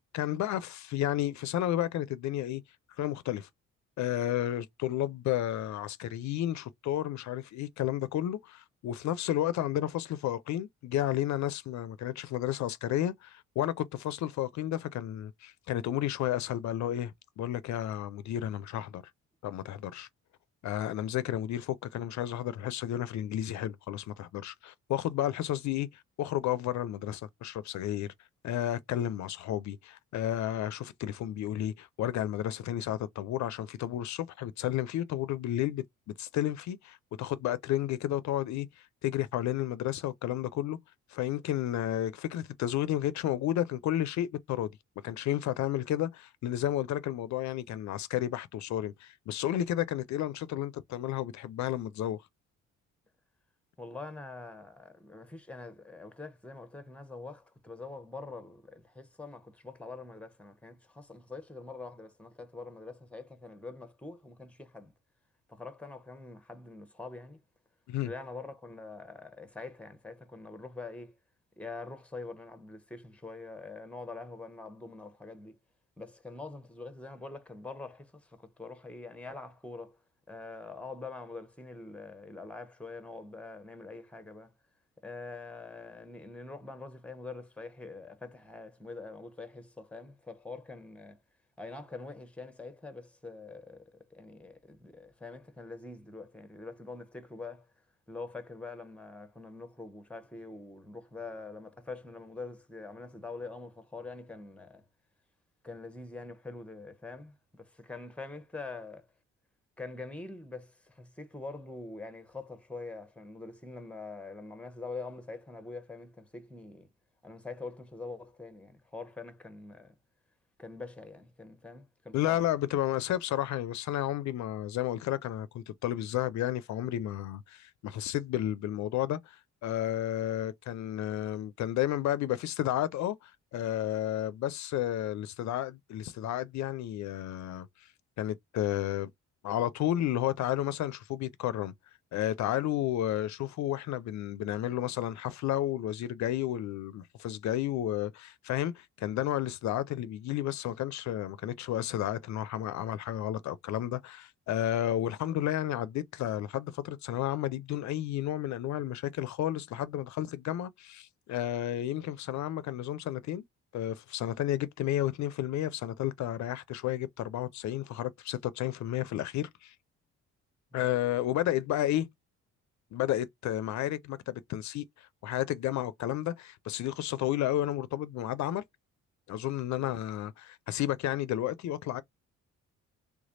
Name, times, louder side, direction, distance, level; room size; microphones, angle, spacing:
voice 1, 0.1-2.6 3.0-3.5 4.0-19.0 19.4-20.1 20.6-28.1 28.4-35.8 36.2-40.8 41.1-44.7 45.0-52.2 67.9-68.1 122.1-137.9 138.2-139.1 139.4-141.7 142.1-163.4 163.7-169.7 170.7-172.1 172.9-178.6 179.3-182.0, left 12 dB, 65° left, 0.5 m, -32 dB
voice 2, 53.8-64.9 65.5-67.4 68.0-71.1 71.6-75.6 76.0-80.0 80.3-84.5 85.0-91.2 91.6-97.7 98.1-104.8 105.6-109.1 109.8-116.9 117.2-119.9 120.6-122.4, left 3 dB, 5° left, 0.9 m, -44 dB
3.4 x 3.2 x 2.5 m
cardioid pair, 90°, 30 cm